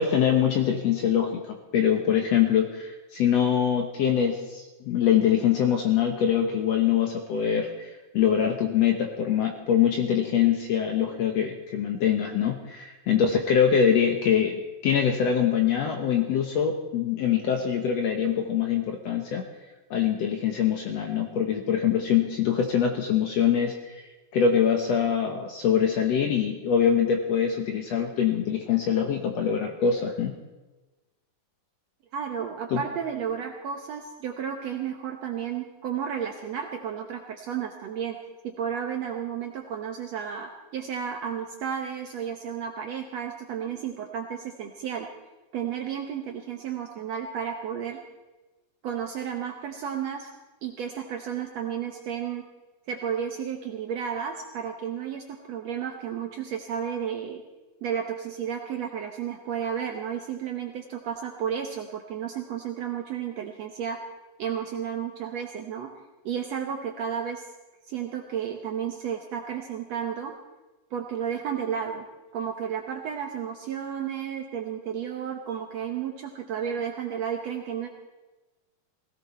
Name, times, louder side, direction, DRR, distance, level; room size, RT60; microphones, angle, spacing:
voice 1, 0.0-19.4 19.9-24.0 24.3-30.3 32.7-32.8, left 8 dB, 65° left, 4 dB, 1.7 m, -24 dB
voice 2, 32.1-38.2 38.4-45.1 45.5-48.0 48.8-50.3 50.6-52.4 52.9-57.4 57.8-64.0 64.4-65.9 66.2-67.5 67.9-70.3 70.9-72.0 72.3-77.9, right 8 dB, 70° right, 4 dB, 1.7 m, -32 dB
18.0 x 16.5 x 4.3 m, 1.2 s
omnidirectional pair, 4.0 m